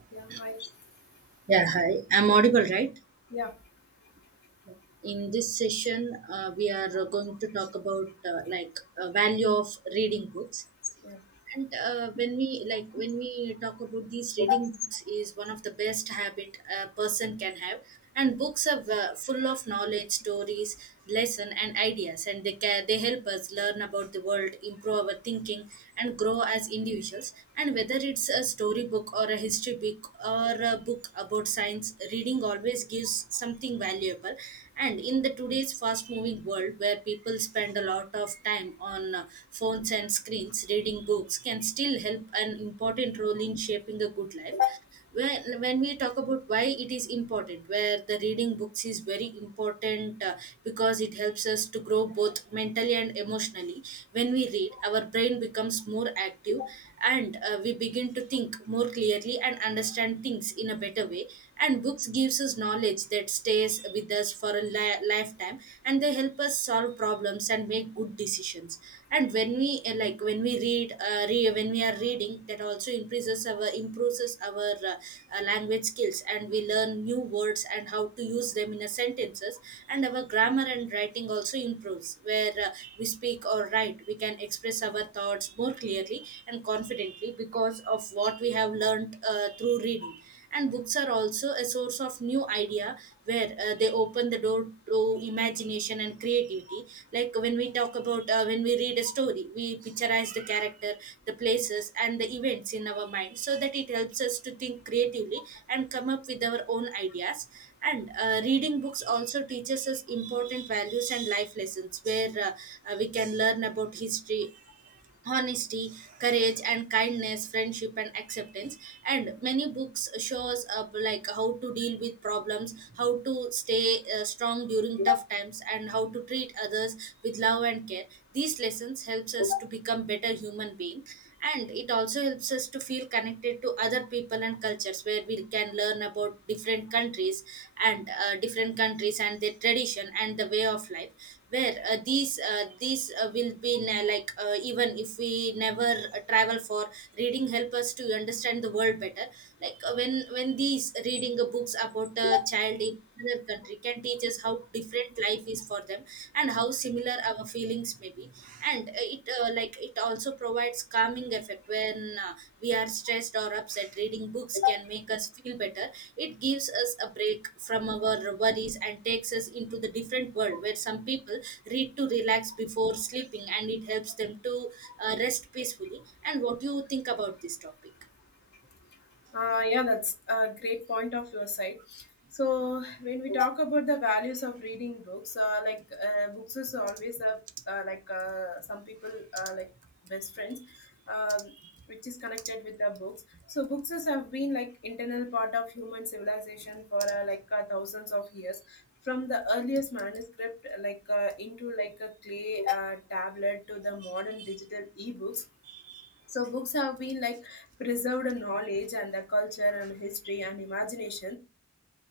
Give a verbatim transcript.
Yeah, hi. Yeah, hi. I'm audible, right? Yeah, In this session, uh, we are uh, going to talk about uh, like uh, value of reading books. yeah, And uh, when we like when we talk about these reading books is one of the best habit a person can have. And books are uh, full of knowledge, stories, lesson, and ideas, and they can they help us learn about the world, improve our thinking, and grow as individuals. And whether it's a storybook or a history book or a book about science, reading always gives something valuable. And in the today's fast moving world where people spend a lot of time on uh, phones and screens, reading books can still help an important role in shaping a good life. When, when we talk about why it is important, where the reading books is very important uh, because it helps us to grow both mentally and emotionally. When we read, our brain becomes more active, and uh, we begin to think more clearly and understand things in a better way. And books gives us knowledge that stays with us for a li- lifetime, and they help us solve problems and make good decisions. And when we uh, like when we read uh, re- when we are reading, that also increases our improves our uh, uh, language skills, and we learn new words and how to use them in a sentences. And our grammar and writing also improves, where uh, we speak or write, we can express our thoughts more clearly and confidently because of what we have learned uh, through reading. And books are also a source of new idea, where uh, they open the door to imagination and creativity. Like when we talk about uh, when we read a story, we picturize the character, the places, and the events in our mind, so that it helps us to think creatively and come up with our own ideas. And uh, reading books also teaches us important values and life lessons, where uh, uh, we can learn about history, honesty, courage, and kindness, friendship, and acceptance. And many books show us uh, like how to deal with problems, how to stay uh, strong during tough times, and how to treat others with love and care. These lessons helps us to become better human being. And it also helps us to feel connected to other people and cultures, where we can learn about different countries and uh, different countries and their tradition and the way of life, where uh, these uh, these uh, will be uh, like uh, even if we never uh, travel for, reading help us to understand the world better. Like uh, when when these reading uh, books about a child in another country can teach us how different life is for them and how similar our feelings may be. And uh, it uh, like it also provides calming effect when uh, we are stressed or upset. Reading books can make us feel better. It gives us a break from our worries and takes us into the different world, where some people read to relax before sleeping, and it helps them to uh, rest peacefully. And what do you think about this topic? uh, yeah, that's a great point of your side. So when we talk about the values of reading books, uh, like uh, books is always a uh, like uh, some people uh, like best friends, um, which is connected with the books. So books has have been like internal part of human civilization for uh, like uh, thousands of years. From the earliest manuscript, like uh, into like a clay uh, tablet to the modern digital ebooks, so books have been like preserved knowledge and the culture and history and imagination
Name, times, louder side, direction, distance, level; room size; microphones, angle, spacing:
voice 1, 0.1-0.7 3.3-3.5 11.0-11.2 14.4-14.6 44.5-44.7 125.0-125.2 129.4-129.6 152.2-152.4 164.6-164.7 179.3-180.0 180.3-182.0 182.4-187.4 187.7-189.7 190.1-190.6 191.1-191.5 191.9-193.1 193.5-198.8 199.1-205.4 206.3-211.4, left 2 dB, 50° left, 0.9 m, -31 dB
voice 2, 1.5-2.9 5.0-8.7 9.0-10.6 11.5-14.7 15.1-27.3 27.6-44.5 45.1-56.6 57.0-90.2 90.5-114.5 115.3-128.0 128.3-177.7 204.4-204.5 205.7-206.1, right 5 dB, 40° right, 0.3 m, -30 dB
2.9 x 2.8 x 4.3 m
head